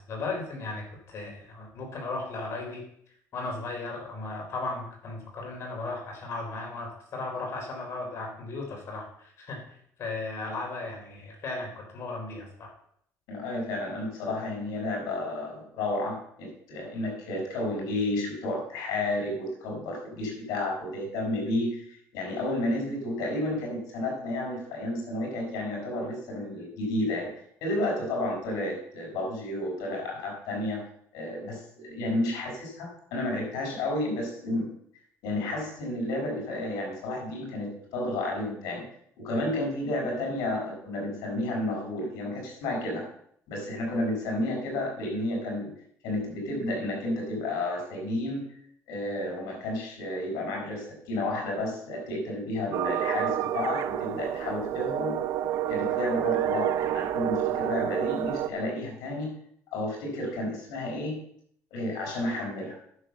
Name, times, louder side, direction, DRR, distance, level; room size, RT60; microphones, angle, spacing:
voice 1, 0.0-2.9 3.3-12.7, left 3 dB, 50° left, 2 dB, 4.0 m, -36 dB
voice 2, 13.3-27.3 27.6-30.8 31.1-34.7 35.2-38.8 39.2-43.0 43.5-45.7 46.0-48.4 48.9-55.2 55.7-59.3 59.7-61.2 61.7-62.8, left 1 dB, 90° left, 0 dB, 5.5 m, -31 dB
sound 1, 52.7-58.5, right 11 dB, 65° right, 0.7 m, -29 dB
9.8 x 7.0 x 6.7 m, 0.67 s
cardioid pair, 125°, 6 cm